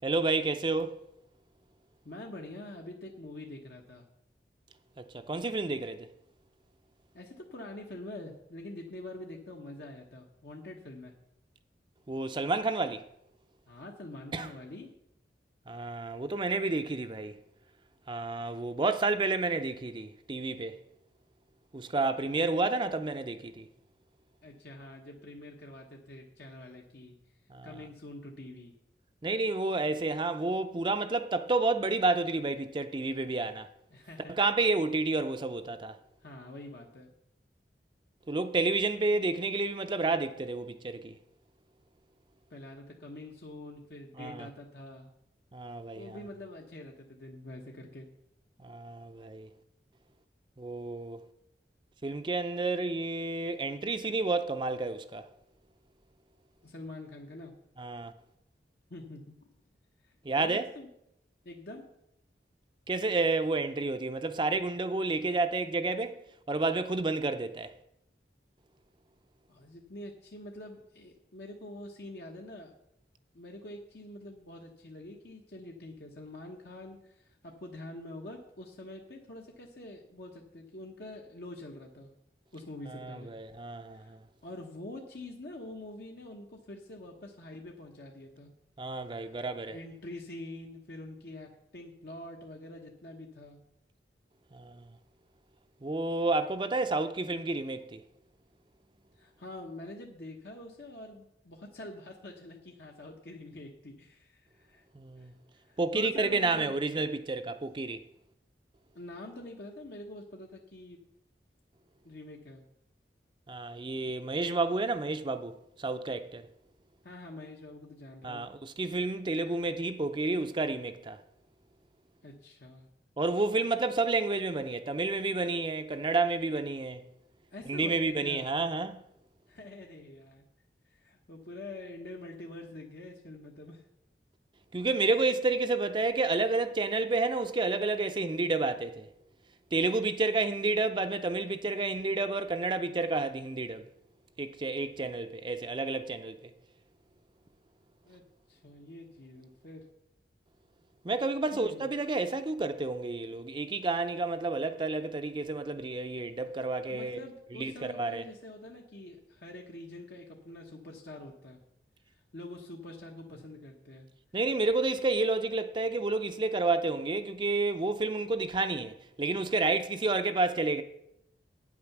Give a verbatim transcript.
Hello भाई, कैसे हो? मैं बढ़िया। अभी तक मूवी देख रहा था। अच्छा, कौन सी फिल्म देख रहे थे? ऐसे तो पुरानी फिल्म है, लेकिन जितनी बार भी देखता हूँ मज़ा आया था। वांटेड फिल्म है। वो सलमान खान वाली? हाँ, सलमान खान वाली। हाँ, वो तो मैंने भी देखी थी भाई। हाँ, वो बहुत साल पहले मैंने देखी थी टीवी पे। उसका प्रीमियर हुआ था ना, तब मैंने देखी थी। अच्छा हाँ, जब प्रीमियर करवाते थे चैनल वाले की कमिंग हाँ। Soon to TV. नहीं नहीं, वो ऐसे, हाँ वो पूरा मतलब तब तो बहुत बड़ी बात होती थी भाई, पिक्चर टीवी पे भी आना। तब कहाँ पे ये ओटीटी और वो सब होता था। हाँ वही बात है। तो लोग टेलीविजन पे देखने के लिए भी मतलब राह देखते थे वो पिक्चर की। पहले आता था कमिंग सून, फिर डेट हाँ आता था। हाँ भाई वो हाँ। भी मतलब अच्छे रहते थे दिन वैसे करके। हाँ भाई, वो फिल्म के अंदर ये एंट्री सीन ही बहुत कमाल का है उसका। सलमान खान का ना। हाँ, याद है? एकदम। कैसे ए, वो एंट्री होती है, मतलब सारे गुंडों को लेके जाते हैं एक जगह पे और बाद में खुद बंद कर देता है। और जितनी अच्छी मतलब ए, मेरे को वो सीन याद है ना। मेरे को एक चीज़ मतलब बहुत अच्छी लगी कि चलिए ठीक है, सलमान खान आपको ध्यान में होगा उस समय पे थोड़ा सा कैसे बोल सकते हैं कि उनका लो चल रहा था उस मूवी से हाँ पहले। भाई हाँ हाँ हाँ। और वो चीज़ ना, वो मूवी ने उनको फिर से वापस हाई पे पहुंचा दिया था। हाँ भाई बराबर है। एंट्री सीन, फिर उनकी एक्टिंग, प्लॉट वगैरह जितना भी था। हाँ, वो आपको पता है साउथ की फिल्म की रीमेक थी। हाँ, मैंने जब देखा उसे और बहुत साल बाद पता चला कि हाँ साउथ की रीमेक थी। पोकिरी थोड़ा सा करके नाम है ओरिजिनल पिक्चर का, पोकिरी। नाम तो नहीं पता था मेरे को, बस पता था कि रीमेक है। हाँ, ये महेश बाबू है ना, महेश बाबू साउथ का एक्टर। हाँ हाँ, महेश बाबू को तो जान रहा हाँ, हूँ। उसकी फिल्म तेलुगु में थी पोकिरी, उसका रीमेक था। अच्छा। और वो फिल्म मतलब सब लैंग्वेज में बनी है, तमिल में भी बनी है, कन्नड़ा में भी बनी है, ऐसा हिंदी में हुआ भी बनी क्या? है। हाँ हाँ। अरे यार, वो पूरा इंडियन मल्टीवर्स दिख गया इस फिल्म में तब। क्योंकि मेरे को इस तरीके से पता है कि अलग अलग चैनल पे है ना, उसके अलग अलग ऐसे हिंदी डब आते थे। तेलुगु पिक्चर का हिंदी डब, बाद में तमिल पिक्चर का हिंदी डब और कन्नड़ा पिक्चर का हिंदी डब एक चे, एक चैनल पे, ऐसे अलग अलग चैनल पे। अच्छा ये चीज़ है फिर। मैं कभी कभार सोचता भी था कि ऐसा क्यों करते होंगे ये लोग, एक ही कहानी का मतलब अलग अलग तरीके से मतलब रि- ये डब करवा के मतलब उस रिलीज समय करवा पे रहे हैं। जैसे होता है ना कि हर एक रीजन का एक अपना सुपरस्टार होता है, लोग उस सुपरस्टार को पसंद करते हैं। नहीं नहीं, मेरे को तो इसका ये लॉजिक लगता है कि वो लोग इसलिए करवाते होंगे क्योंकि वो फिल्म उनको दिखानी है, लेकिन उसके राइट्स किसी और के पास चले गए।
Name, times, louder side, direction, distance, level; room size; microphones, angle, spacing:
voice 1, 0.0-1.0 5.0-6.1 12.1-13.0 14.3-14.5 15.7-17.4 18.1-20.8 21.7-23.7 27.5-27.7 29.2-33.7 34.3-36.0 38.3-41.2 44.2-44.5 45.5-46.2 48.6-49.5 50.6-51.2 52.0-55.3 57.8-58.1 60.2-60.7 62.9-66.2 66.5-67.7 82.9-84.2 88.8-89.8 94.5-94.8 95.8-98.0 104.9-105.3 105.8-108.0 113.5-116.4 118.2-121.2 123.2-127.0 127.7-129.0 134.7-139.1 139.7-143.8 144.4-146.4 151.0-157.2 157.6-158.2 164.3-170.8, right 3 dB, 25° right, 0.5 m, -30 dB
voice 2, 2.0-4.0 7.1-11.1 13.7-14.9 22.2-22.5 24.4-27.2 27.6-28.7 33.9-34.3 36.2-37.1 42.5-45.1 45.9-48.1 56.6-57.5 58.9-59.3 60.0-60.9 61.4-61.8 69.5-72.7 73.3-82.1 82.5-83.3 83.9-84.1 84.4-88.5 89.1-89.4 89.7-93.6 99.2-104.8 105.2-105.3 105.6-106.7 108.9-111.0 112.0-112.6 117.0-118.5 122.2-122.9 127.5-128.5 129.5-130.4 131.0-133.8 148.0-148.2 148.5-149.9 151.5-151.9 156.9-161.6 162.1-164.1, left 1 dB, 70° left, 1.1 m, -46 dB
8.9 x 8.5 x 6.0 m
head